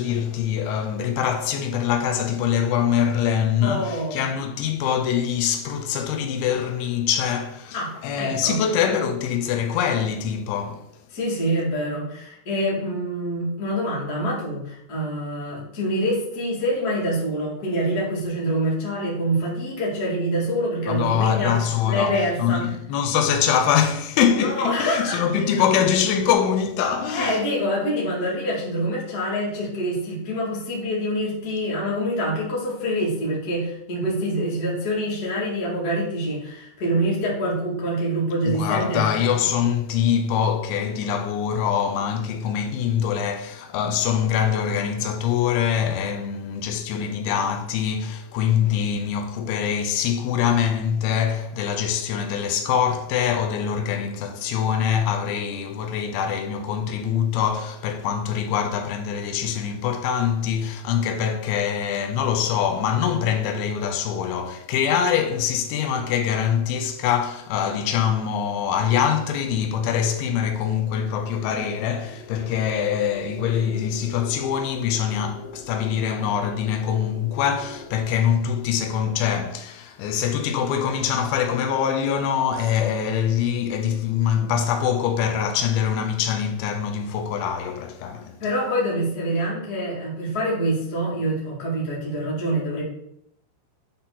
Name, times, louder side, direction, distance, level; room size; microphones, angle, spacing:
voice 1, 0.0-10.8 20.9-27.4 38.5-88.4, left 8 dB, 85° left, 3.1 m, -24 dB
voice 2, 3.6-4.2 7.7-8.6 11.1-21.6 21.9-22.7 24.4-25.4 27.1-39.0 88.4-92.8, equal, 30° left, 1.8 m, -26 dB
sound 1, 70.9-78.0, left 3 dB, 60° left, 1.9 m, -42 dB
10.5 x 3.8 x 4.1 m
omnidirectional pair, 5.4 m